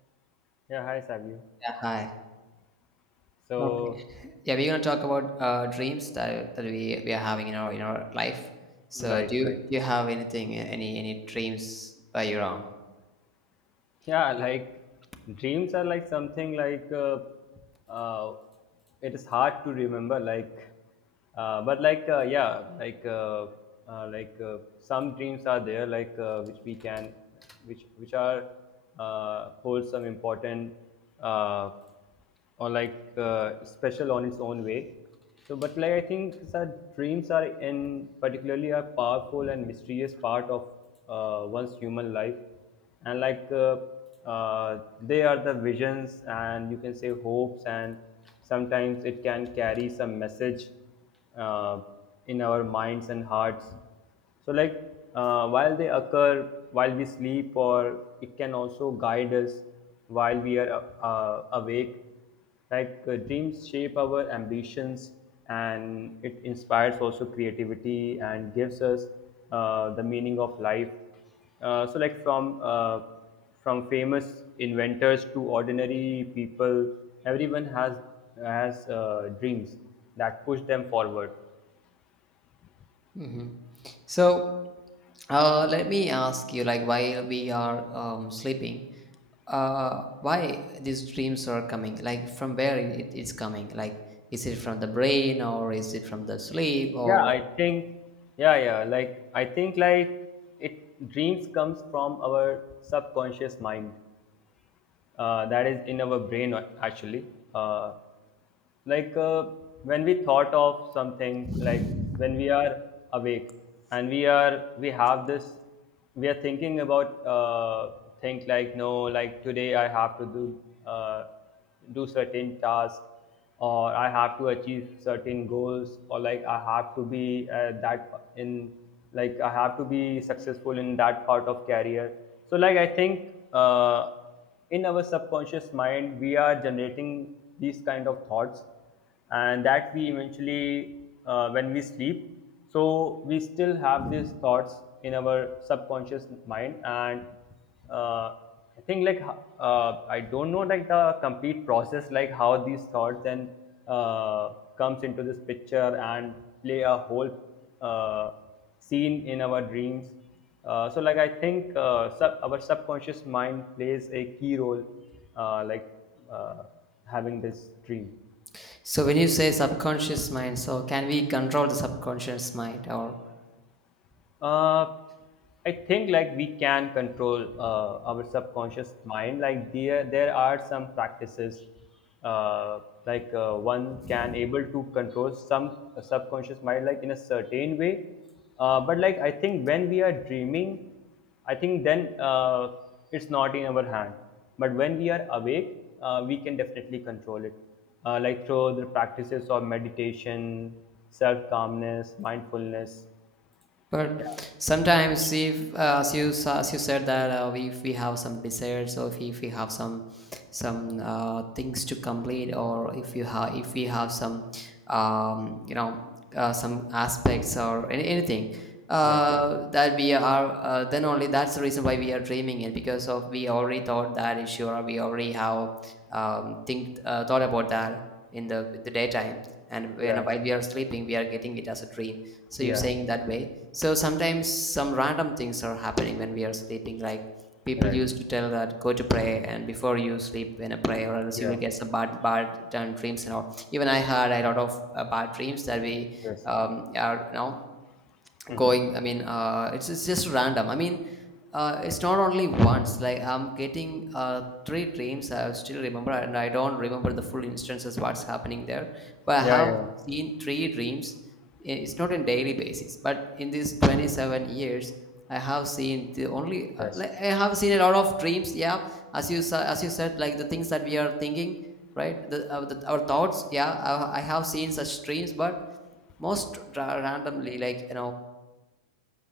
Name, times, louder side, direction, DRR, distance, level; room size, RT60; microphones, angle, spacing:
voice 1, 0.7-1.4 3.5-4.0 9.0-9.6 14.1-14.6 15.3-17.2 17.9-18.4 19.0-20.7 21.3-23.5 23.9-24.6 24.9-27.1 27.6-28.4 29.0-30.7 31.2-31.7 32.6-33.6 33.8-34.9 35.5-40.6 41.1-42.4 43.0-43.9 44.2-48.0 48.5-50.7 51.3-51.8 52.3-53.6 54.5-54.8 55.1-58.0 58.4-59.5 60.1-61.9 62.7-65.1 65.5-69.0 69.5-70.9 71.6-73.0 73.7-74.3 74.6-76.9 77.2-78.0 78.4-79.7 80.2-81.3 97.0-97.9 98.4-100.1 100.6-100.7 101.0-102.6 102.9-103.9 105.2-107.3 107.5-107.9 108.9-109.5 109.8-111.9 112.2-112.8 113.1-113.4 113.9-115.5 116.2-117.9 118.2-120.6 120.9-121.3 121.9-123.0 123.6-128.1 128.4-128.7 129.1-132.1 132.5-133.2 133.5-134.1 134.7-137.3 137.6-138.5 139.3-140.9 141.3-142.2 142.7-144.7 145.0-147.2 147.9-148.4 148.9-153.5 153.9-156.3 156.6-157.3 157.8-158.3 158.9-160.1 160.6-164.8 165.4-165.8 166.3-166.7 167.1-167.6 167.9-168.1 174.4-174.9 175.6-181.6 182.2-188.0 188.6-190.8 191.5-192.7 193.1-194.1 194.6-195.7 196.0-197.5 198.0-200.7 201.2-202.9 204.3-204.4 219.1-219.2 230.0-230.3 232.6-232.9 237.8-238.0 241.4-241.6 246.2-246.4 248.5-248.7 259.4-259.9 266.8-267.0, left 10 dB, 35° left, 13 dB, 0.5 m, -28 dB
voice 2, 1.6-2.1 3.6-3.7 4.2-8.4 8.9-12.6 83.1-83.5 83.8-84.5 85.3-88.8 89.5-93.9 94.3-97.3 111.4-112.4 144.0-144.1 168.5-173.1 184.1-184.4 203.9-210.0 210.3-228.0 228.3-229.4 229.7-232.2 232.5-233.5 233.7-237.2 237.7-247.8 248.4-251.0 251.5-259.7 260.1-261.1 261.6-264.9 265.3-271.5 272.0-275.6 276.2-278.1, equal, ahead, 5 dB, 0.9 m, -28 dB
7.7 x 5.2 x 7.3 m, 1.1 s
hypercardioid pair, 105°, 3 cm